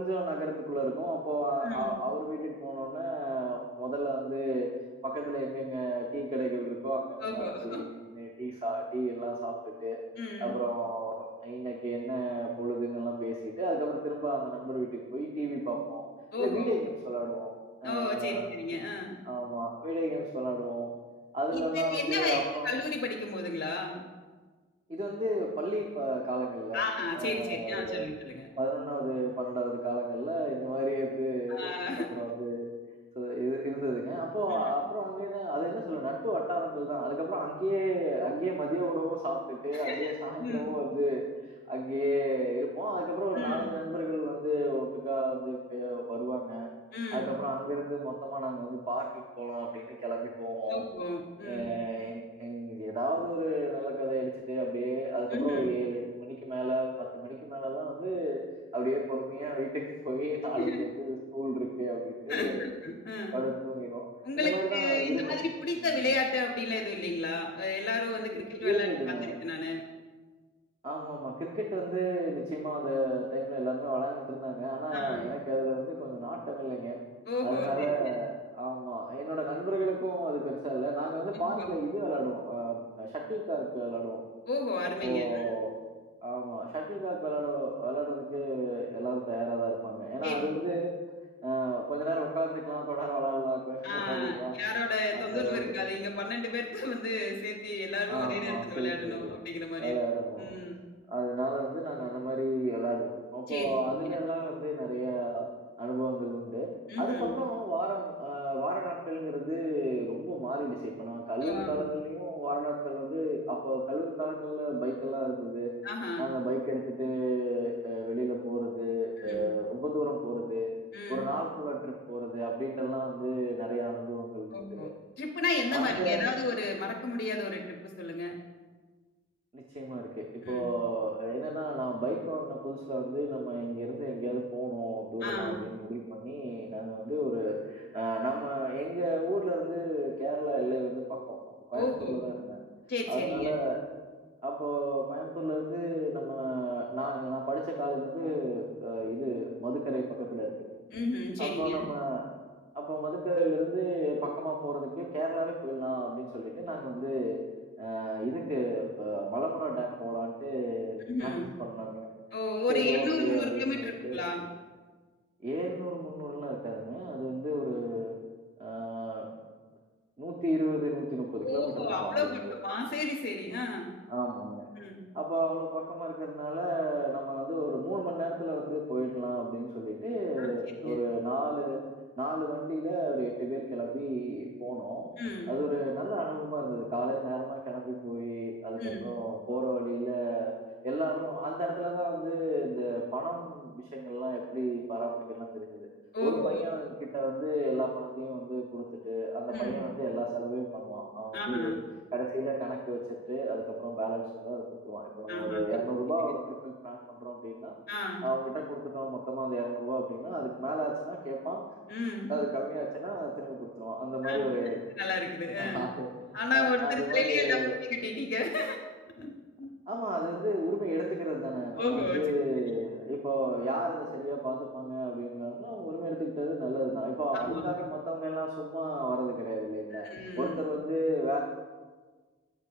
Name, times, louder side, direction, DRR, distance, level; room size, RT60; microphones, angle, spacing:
voice 1, 0.0-4.7 5.0-10.0 10.4-16.1 16.4-17.5 17.8-18.5 19.2-20.9 21.3-22.7 24.9-26.9 27.1-28.1 28.6-32.7 33.2-46.7 47.1-50.8 51.4-58.4 58.7-62.7 63.3-64.1 64.4-65.2 68.3-69.3 70.8-77.0 77.4-84.2 84.8-85.8 86.2-90.9 91.4-94.6 95.1-95.7 98.1-99.4 99.8-100.6 101.1-105.5 105.8-106.7 107.0-115.7 116.2-120.7 121.1-124.9 125.7-126.3 129.5-142.6 143.1-143.8 144.4-150.5 151.4-152.3 152.7-157.4 157.8-162.1 162.7-164.2 165.4-168.1 168.6-169.3 170.2-172.5 174.1-174.7 175.1-181.8 182.2-185.1 185.5-190.5 190.8-195.9 196.2-201.7 202.1-207.7 208.2-211.6 212.3-214.8 215.6-216.1 216.5-217.8 219.9-230.1 230.4-231.4, right 1 dB, 30° right, 0 dB, 0.4 m, -33 dB
voice 2, 1.6-2.0 7.2-7.8 10.2-10.5 16.3-16.7 17.8-19.2 21.5-24.0 26.7-28.5 31.5-32.1 39.7-40.7 43.3-43.7 46.9-47.3 50.7-51.7 55.3-55.7 60.6-60.8 62.3-63.4 64.2-68.9 69.4-69.8 74.9-75.2 77.3-77.7 81.3-81.7 84.5-85.5 90.2-90.4 93.8-99.9 100.4-100.8 103.5-104.1 106.9-107.3 111.4-111.8 115.8-116.3 119.2-119.5 120.9-121.3 124.5-128.4 130.4-130.7 135.2-135.6 141.7-142.2 142.9-143.5 150.9-151.8 161.1-161.5 162.3-164.5 171.4-173.9 174.8-175.0 180.4-180.5 180.8-181.0 185.2-185.5 188.8-189.0 196.1-196.7 199.5-199.8 201.3-201.8 205.3-205.6 207.9-208.3 211.9-212.4 214.2-214.4 215.0-215.8 216.3-217.6 217.9-218.8 219.2-219.3 219.6-219.7 221.8-222.2 227.3-227.7 229.9-230.6, left 3 dB, 50° left, 3 dB, 0.5 m, -33 dB
7.5 x 6.8 x 2.2 m, 1.4 s
head